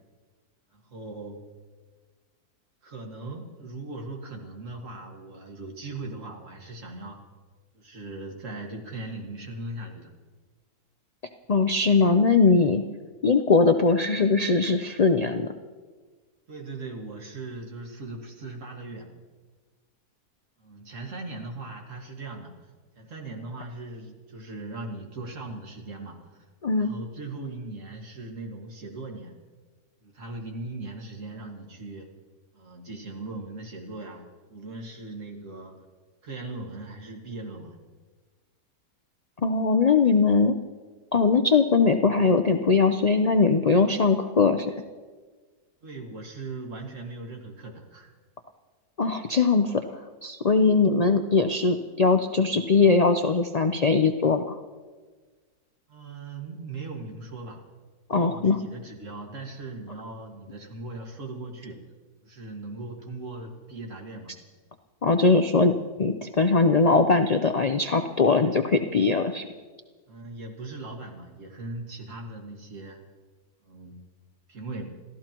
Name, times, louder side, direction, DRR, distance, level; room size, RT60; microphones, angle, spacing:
voice 1, 0.7-1.4 2.8-7.2 7.7-10.1 16.5-19.2 20.6-26.3 26.8-29.3 30.0-32.1 32.5-35.8 36.2-37.8 45.8-48.1 55.9-57.7 58.1-61.8 62.2-64.3 70.1-73.0 73.6-74.0 74.5-74.9, right 2 dB, 55° right, 1 dB, 2.2 m, -39 dB
voice 2, 11.5-12.8 13.2-15.5 26.6-26.9 39.4-40.6 41.1-44.7 49.0-49.8 50.2-54.6 58.1-58.6 65.0-65.7 66.0-69.5, left 4 dB, 85° left, 6 dB, 0.3 m, -21 dB
28.0 x 14.5 x 3.0 m, 1.4 s
omnidirectional pair, 1.6 m